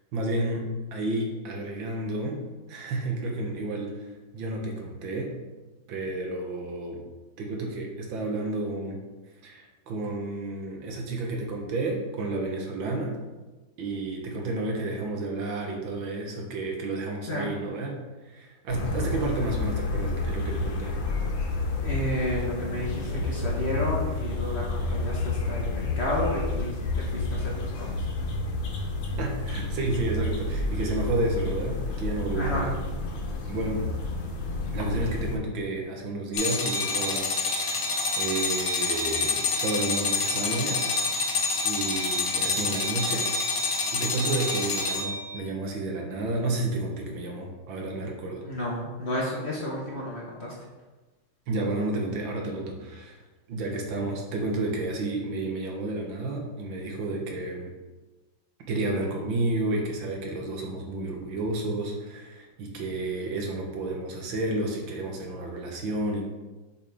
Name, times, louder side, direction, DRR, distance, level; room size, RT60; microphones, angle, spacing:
voice 1, 0.1-2.4 2.7-4.1 4.3-5.4 5.9-7.0 7.4-9.0 9.4-13.2 13.8-18.0 18.2-21.0 29.2-32.7 33.5-33.8 34.7-40.9 41.6-43.7 43.9-48.5 51.5-53.2 53.5-57.7 58.7-66.2, right 2 dB, 75° right, 1 dB, 1.8 m, -31 dB
sound 1, 18.7-35.4, left 2 dB, 85° left, 1.7 m, -30 dB
voice 2, 21.8-28.0 32.3-32.7 48.4-50.5, left 1 dB, 40° left, -4 dB, 1.0 m, -31 dB
sound 2, 36.3-45.4, left 3 dB, 65° left, 1.6 m, -27 dB
7.1 x 5.0 x 3.4 m, 1.2 s
omnidirectional pair, 2.1 m